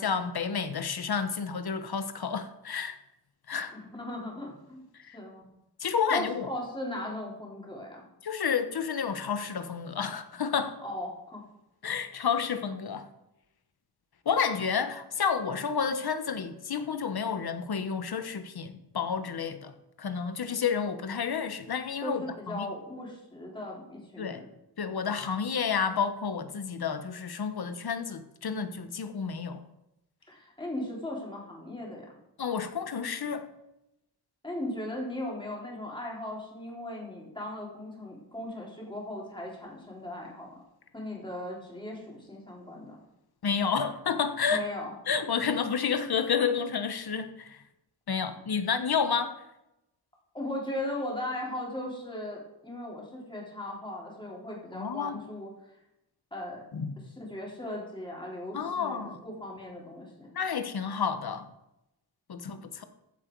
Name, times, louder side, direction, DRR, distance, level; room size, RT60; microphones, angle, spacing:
voice 1, 0.0-3.0 3.5-3.7 5.0-5.2 5.8-6.5 8.2-10.8 11.8-13.1 14.2-19.7 20.0-22.7 24.2-24.4 24.8-29.6 32.4-33.5 43.4-44.7 45.1-47.6 48.1-49.3 54.7-55.2 56.7-56.9 58.5-59.2 60.3-61.5 62.3-62.9, left 6 dB, 60° left, 9 dB, 1.2 m, -30 dB
voice 2, 3.7-4.8 5.1-5.4 6.1-8.0 10.8-11.4 22.0-24.5 30.3-32.1 34.4-40.5 40.9-43.0 44.5-44.9 48.3-48.4 50.3-55.5 56.3-56.6 57.2-60.3, left 1 dB, 10° left, -3 dB, 3.4 m, -38 dB
15.0 x 8.0 x 4.6 m, 0.88 s
wide cardioid pair, 155°, 42 cm